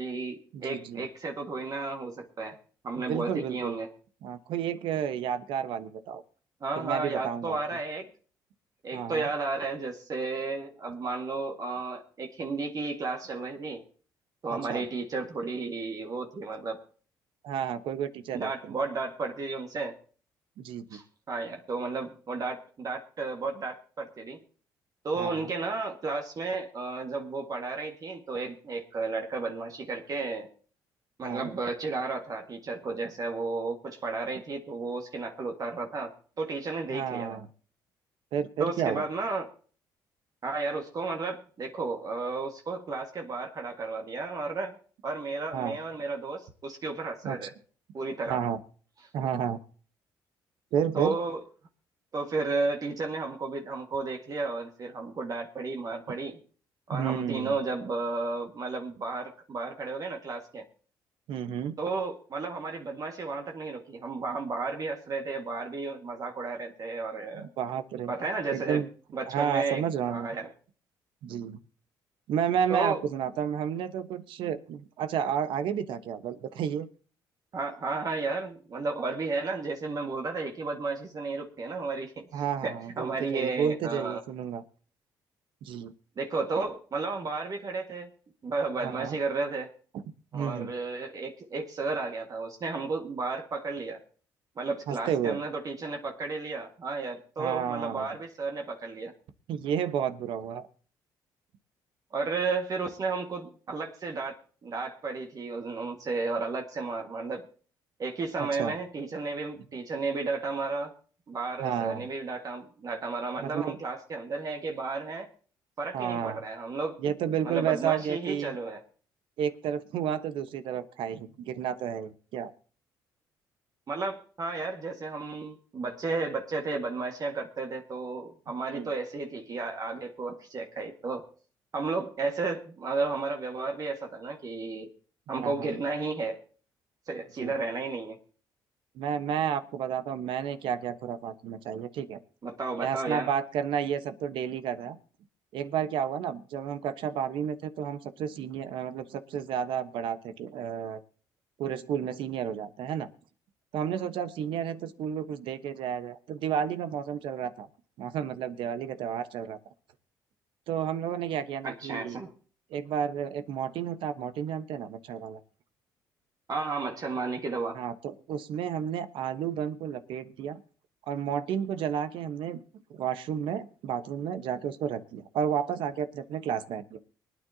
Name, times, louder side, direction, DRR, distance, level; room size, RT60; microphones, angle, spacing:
voice 1, 0.0-2.5 2.8-3.9 6.6-8.1 8.8-13.8 14.4-16.8 18.3-19.9 20.9-24.4 25.0-30.5 31.2-37.4 38.6-39.5 40.4-44.7 45.0-47.5 47.9-48.4 50.9-51.4 52.1-56.4 56.9-60.6 61.8-67.5 68.1-68.8 69.1-70.5 72.7-73.0 77.5-84.2 86.1-88.1 88.4-89.7 90.3-94.0 94.5-99.1 102.1-107.4 108.0-110.9 111.3-115.3 115.8-117.0 117.4-118.8 123.9-131.2 131.7-134.9 135.3-136.4 137.1-138.2 142.4-143.3 161.6-162.3 166.5-167.8, right 3 dB, 45° right, 3 dB, 1.8 m, -33 dB
voice 2, 0.5-1.1 3.0-3.8 4.2-6.2 6.8-7.6 8.9-9.3 14.5-14.8 17.4-18.8 20.6-21.0 25.2-25.5 31.2-31.5 36.9-37.5 38.3-39.0 45.5-45.8 47.2-47.4 48.3-48.6 49.1-49.6 50.7-51.2 56.9-57.6 61.3-61.7 67.6-68.2 68.5-68.9 69.3-70.3 71.2-71.6 72.3-76.9 82.3-84.6 85.6-85.9 88.8-89.2 90.3-90.7 94.9-95.4 97.4-98.1 99.5-100.7 108.4-108.7 111.6-112.1 113.4-113.8 115.9-116.4 117.0-118.5 119.4-122.5 128.6-128.9 135.4-135.7 137.4-137.5 138.9-142.2 142.8-145.0 145.5-151.0 151.6-153.1 153.7-157.7 158.0-159.6 160.7-162.2 162.7-165.4 167.7-170.6 171.1-172.6 172.9-177.0, right 8 dB, 75° right, 11 dB, 1.2 m, -31 dB
24.0 x 9.4 x 2.8 m, 0.42 s
cardioid pair, 85°, 9 cm